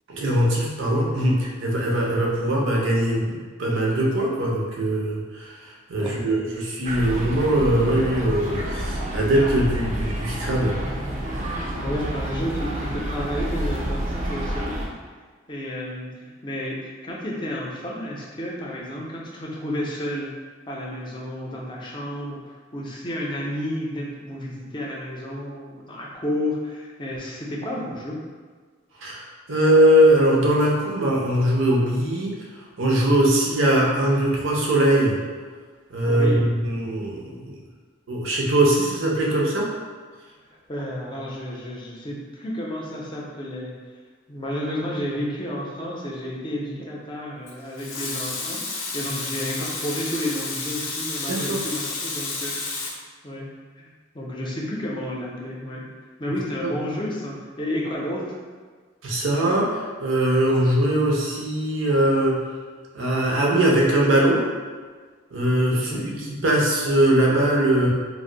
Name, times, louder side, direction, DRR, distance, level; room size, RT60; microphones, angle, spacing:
voice 1, 0.1-10.8 29.0-29.2 29.5-32.4 32.8-35.2 35.9-37.5 38.1-39.7 51.3-51.6 56.3-56.4 59.0-62.4 62.9-64.4 65.3-66.2 66.4-67.9, right 1 dB, 80° right, -3 dB, 0.6 m, -21 dB
voice 2, 6.0-6.4 10.7-11.3 11.5-14.9 15.5-20.3 20.7-28.2 36.1-36.5 40.7-43.7 44.3-53.0 53.2-55.9 56.2-58.4 65.7-66.1, equal, 25° left, -3 dB, 0.5 m, -31 dB
sound 1, 6.8-14.9, right 1 dB, 40° right, 0.5 m, -29 dB
Water tap faucet / Sink (filling or washing) / Liquid, 47.5-52.9, left 3 dB, 90° left, 0.5 m, -31 dB
2.6 x 2.0 x 3.7 m, 1.5 s
head